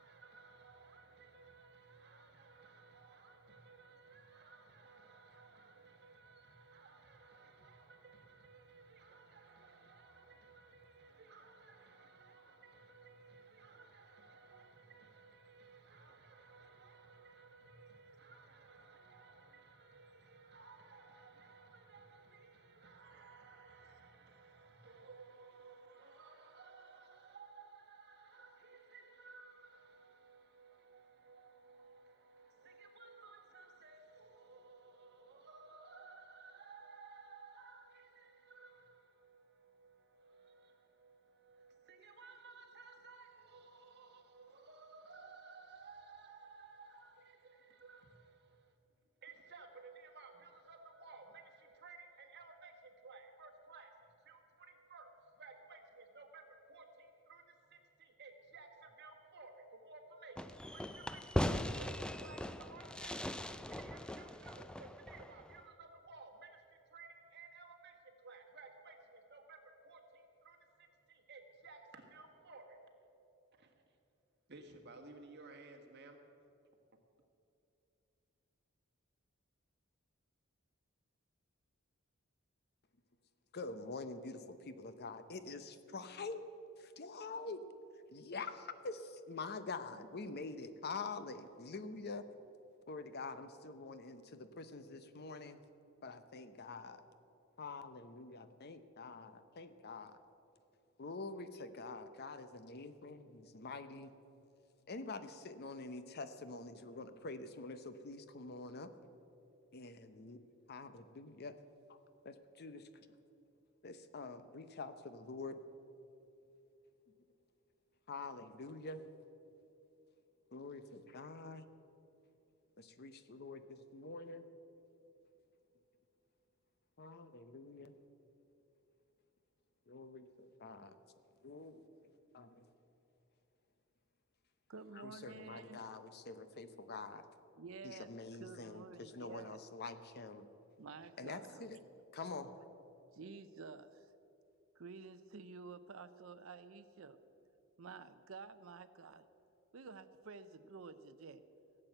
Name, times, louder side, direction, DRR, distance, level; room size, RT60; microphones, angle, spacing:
voice 1, 20.6-21.0 26.3-26.4 29.2-29.4 33.5-33.6 35.5-36.1 36.6-37.1 37.4-37.5 42.0-43.2 44.7-46.8 49.2-49.7 50.2-50.3 50.7-51.2 51.8-52.0 52.3-52.4 53.0-53.8 54.9-55.0 55.4-55.8 56.2-56.3 56.7-56.8 58.2-58.7 59.0-59.5 59.8-60.3 61.8-61.9 62.2-63.1 65.1-65.4 65.8-66.3 66.9-67.1 67.3-67.7 68.3-68.9 69.3-69.4 69.9-70.0 71.3-71.8 72.1-72.2 72.5-72.6 74.5-76.1, right 4 dB, 55° right, 4 dB, 1.6 m, -54 dB
Fireworks, 60.4-65.6, left 1 dB, 5° left, 0.3 m, -40 dB
voice 2, 83.5-86.4 86.8-87.6 88.1-92.2 92.9-95.6 96.0-97.0 97.6-100.2 101.0-104.1 104.9-108.9 109.7-110.4 110.7-111.6 111.9-112.0 112.2-113.1 113.8-115.6 118.1-119.0 120.5-121.6 122.8-124.5 127.0-127.9 129.9-131.0 131.4-131.8 132.3-132.7 134.9-137.2 137.8-140.4 141.2-141.8 142.1-142.5, left 3 dB, 50° left, 11 dB, 0.7 m, -46 dB
voice 3, 134.7-135.8 137.6-138.1 138.4-139.6 140.8-141.8 143.1-144.1 144.8-147.2 147.8-149.2 149.7-151.4, right 4 dB, 70° right, 12 dB, 0.6 m, -51 dB
16.5 x 7.7 x 7.8 m, 2.9 s
head